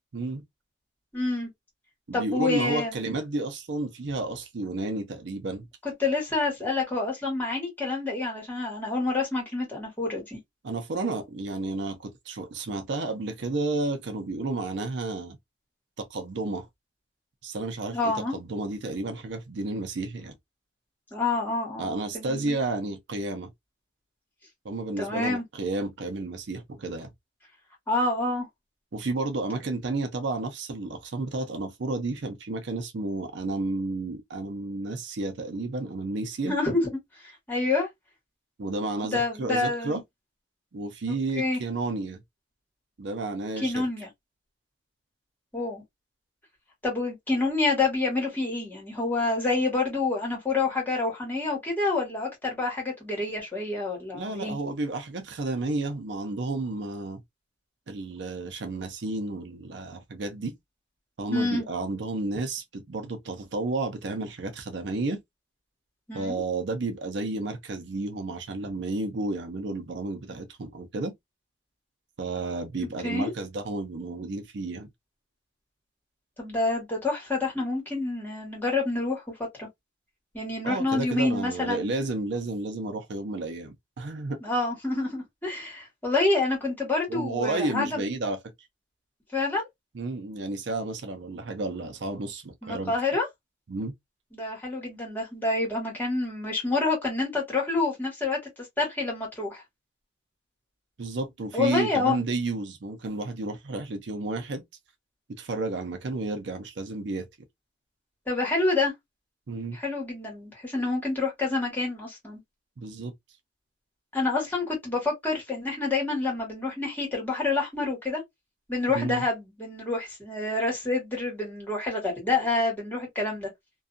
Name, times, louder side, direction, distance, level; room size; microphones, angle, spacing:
voice 1, 0.1-0.4 2.1-5.7 10.6-15.4 16.0-16.7 17.4-20.3 21.8-23.5 24.6-27.1 28.9-36.6 38.6-40.0 40.7-42.2 43.0-43.9 54.1-57.2 57.9-60.5 61.2-65.2 66.1-71.1 72.2-74.9 80.6-84.4 87.1-88.4 89.9-92.9 93.7-93.9 101.0-104.6 105.4-107.3 109.5-109.8 112.8-113.1 118.9-119.2, right 2 dB, 70° right, 0.6 m, -31 dB
voice 2, 1.1-1.5 2.1-3.0 6.0-10.4 17.9-18.4 21.1-22.6 25.0-25.4 27.9-28.5 36.5-36.9 37.5-37.9 39.1-40.0 41.4-41.6 43.6-44.1 45.5-45.8 46.8-54.6 61.3-61.6 66.1-66.4 73.0-73.3 76.4-79.2 79.6-79.7 80.3-81.8 84.4-88.0 89.3-89.7 92.6-93.3 94.3-98.4 98.8-99.6 101.5-102.1 108.3-108.9 109.7-112.4 114.1-118.2 118.7-123.5, left 3 dB, 10° left, 1.4 m, -27 dB
2.6 x 2.3 x 2.4 m
head